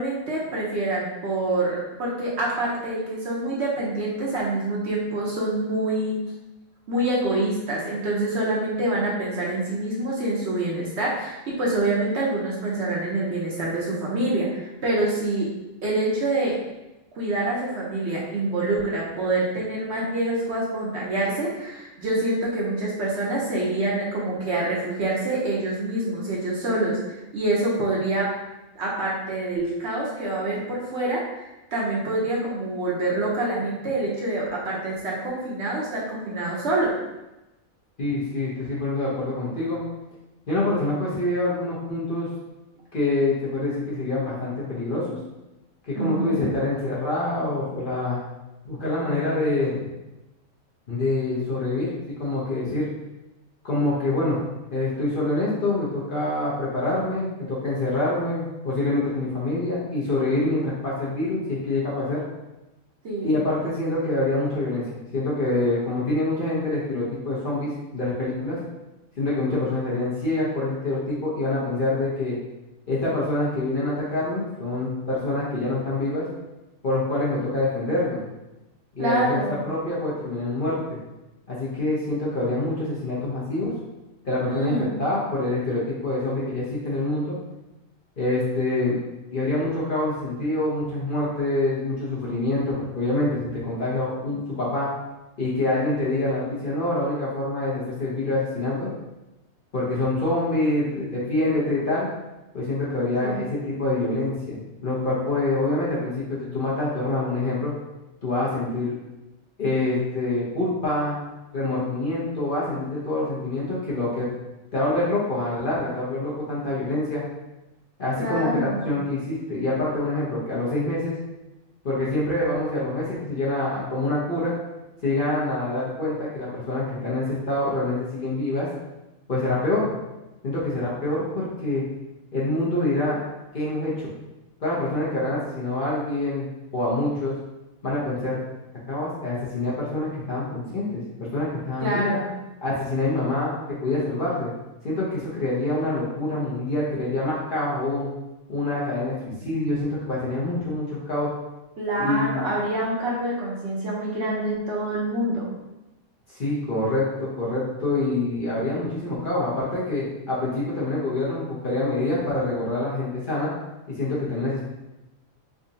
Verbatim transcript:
Prefieran por, porque aparte de que son muy dependientes, al mismo tiempo son muy, muy egoístas, entonces solamente van a pensar en sí mismos y en su bienestar, y pues obviamente algunos pensarán en el bienestar de su familia, pero si el hecho de cuidar a su familia involucra poder tener más riesgo a contagiarse, yo siento que muchas personas se irían como que a refugiarse ellos mismos, ellos solos, y eso podría, aparte del caos que va a haber por fuera, también podría como volver loca a la gente el hecho de, aparte de estar confinado, estar confinado solo. Sí, sí, estoy cien por ciento de acuerdo contigo. Yo en lo personal pues sí veo algunos puntos que te parece que serían bastante peligrosos. Que como tú dices, estar encerrado, o la, buscar la manera de, de sobrevivir, así como que decir, como que bueno, eh, estoy solo en esto, me toca prepararme, me toca encerrarme, posiblemente con mi familia, y sobrevivir mientras pasa el virus, si es que llega a pasar. Y Sí, aparte siento que habría mucha violencia. Siento que como tiene mucha gente el estereotipo de zombies de las películas, siento que muchas personas estarían ciegas por ese estereotipo y van a pensar de que estas personas que vienen a atacarme son personas que ya no están vivas, por los cuales me toca defenderme. Y la defensa claro. propia puede terminar en muerte. Así que siento que habría muchos asesinatos masivos de la persona Mm, infectada por el estereotipo de zombie que ya existe en el mundo. Este, y habría mucho caos en ese sentido, muchas muertes, mucho sufrimiento, porque obviamente si te contagia un, tu papá y que alguien te diga la noticia, no, la única forma es hacerse el virus asesinando, porque son zombies, defiéndete y tal, pues siempre que habría ese sí, tipo de violencia. Lo cual puede, obviamente al principio si tú matas a tu hermano, un ejemplo, tú vas a sentir este, culpa, remordimiento, vas a sentir todos los sentimientos que lo que te va a volver loco a la larga, te va a volver loco tanta violencia, así como que la claro. acción que hiciste. Y aparte, un ejemplo, que a los seis meses, porque siempre vamos a los meses que se llega a- con una cura, se llegan a dar cuenta que las personas que están en ese estado realmente siguen vivas, pues será peor. Siento que será peor porque el mundo dirá, ¿qué hemos hecho? Todas las personas que habrán asesinado a alguien o a muchos van a pensar, acabas de asesinar a personas que estaban conscientes, personas que estaban vivas, Claro, asesiné a mi mamá que podía salvarse. Siento que eso crearía una locura mundial, crearía más caos, aún, una cadena de suicidios, siento que pasaría mucho, mucho caos. claro, Y habría un cargo de conciencia muy grande en todo el mundo. sí, correcto, correcto, y habría muchísimo caos. Aparte que a principio también el gobierno buscaría medidas para resguardar a la gente sana, y siento que también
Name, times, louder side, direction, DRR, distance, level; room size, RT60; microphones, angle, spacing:
voice 1, 0.0-6.2 6.9-15.5 15.8-16.6 17.1-28.3 28.8-36.9 45.9-46.5 63.0-63.3 79.0-79.6 84.5-84.9 103.2-103.4 118.2-118.9 141.8-142.3 151.8-155.5, right 2 dB, 60° right, -5 dB, 0.9 m, -26 dB
voice 2, 38.0-39.8 40.5-42.3 42.9-45.2 45.8-48.2 48.6-49.9 50.9-52.9 53.6-54.4 54.7-62.2 63.2-64.8 65.1-68.6 69.2-72.3 72.9-76.3 76.8-78.2 79.0-81.0 81.5-83.7 84.2-87.3 88.2-89.0 89.3-94.9 95.4-98.9 99.7-102.1 102.5-107.7 108.2-108.9 109.6-111.2 111.5-114.3 114.7-117.2 118.0-121.2 121.8-124.5 125.0-128.7 129.3-129.9 130.4-131.8 132.3-133.2 133.5-134.1 134.6-136.5 136.7-137.3 137.8-138.4 138.9-142.1 142.6-144.5 144.8-148.1 148.5-151.3 152.0-152.5 156.4-163.5 163.9-164.6, left 2 dB, 45° left, -7 dB, 0.9 m, -26 dB
3.6 x 2.9 x 2.6 m, 0.99 s
omnidirectional pair, 1.5 m